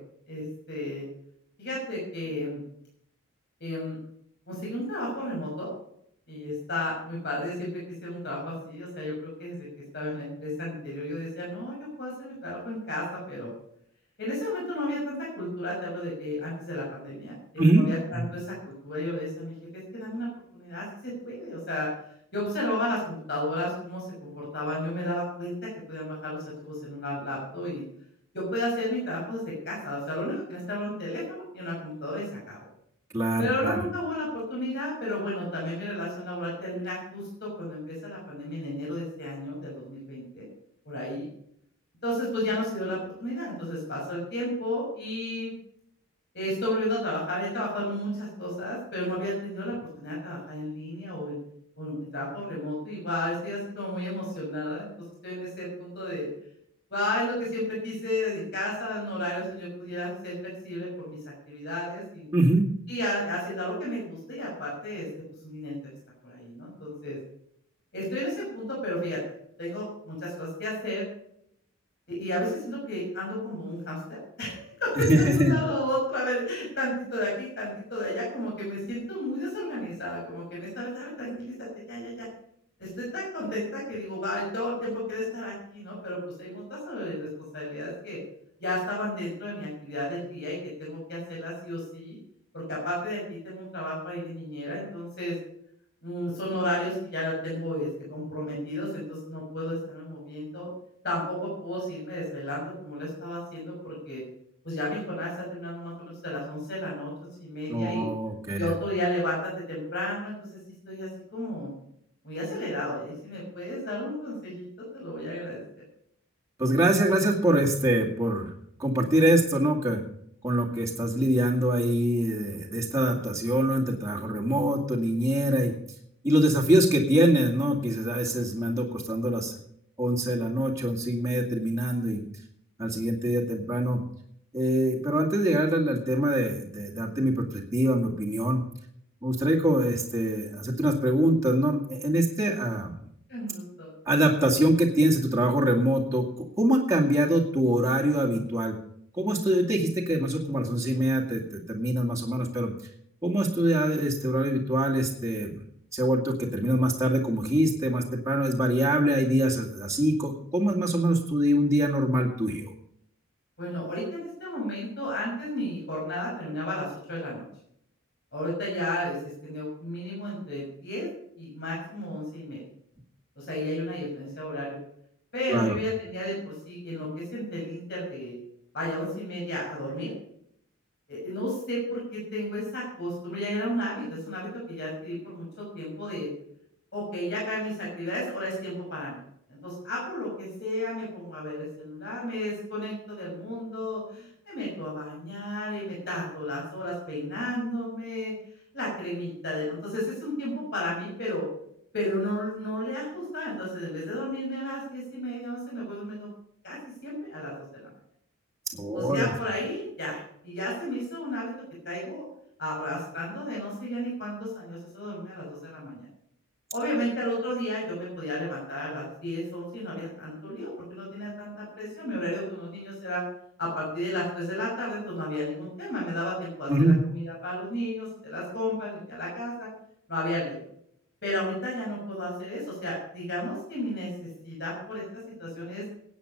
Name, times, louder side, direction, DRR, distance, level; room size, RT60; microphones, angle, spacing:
voice 1, 0.3-1.1 1.6-2.6 3.6-4.0 4.5-5.7 6.3-7.7 8.0-9.7 9.9-13.5 14.2-19.5 19.9-20.3 20.5-21.9 22.3-27.8 28.3-32.6 33.4-40.5 40.8-41.3 42.0-45.5 46.3-51.4 51.8-54.9 55.2-56.3 56.9-60.3 60.6-62.3 62.9-65.1 65.4-65.8 66.2-67.2 67.9-69.2 69.6-71.0 72.1-82.3 82.8-88.2 88.6-92.2 92.5-95.3 96.0-100.7 101.0-104.2 104.6-108.1 108.6-110.5 110.9-111.7 112.2-114.7 114.9-115.8 143.3-143.9 163.6-167.4 168.3-169.2 169.4-171.1 171.4-172.6 173.4-174.8 175.3-178.4 178.7-180.1 181.1-185.4 185.7-186.3 186.9-189.2 189.5-198.3 198.7-201.4 201.9-206.3 206.6-206.8 207.0-207.9 208.9-211.5 211.8-212.2 212.6-216.1 216.7-223.2 223.6-229.7 230.1-230.6 231.2-235.0 235.4-235.8, left 1 dB, 50° left, -3 dB, 6.4 m, -33 dB
voice 2, 17.6-17.9 18.1-18.2 33.1-33.8 62.3-62.7 75.0-75.6 107.7-108.7 116.6-118.5 118.8-120.0 120.4-125.7 126.2-129.5 130.0-132.2 132.8-134.0 134.5-138.6 139.2-142.9 144.1-148.8 149.2-152.7 153.2-155.6 155.9-162.7 175.5-175.8 208.7-209.3 226.7-227.0, right 1 dB, 15° right, -3 dB, 2.3 m, -24 dB
16.5 x 9.3 x 5.5 m, 0.69 s
head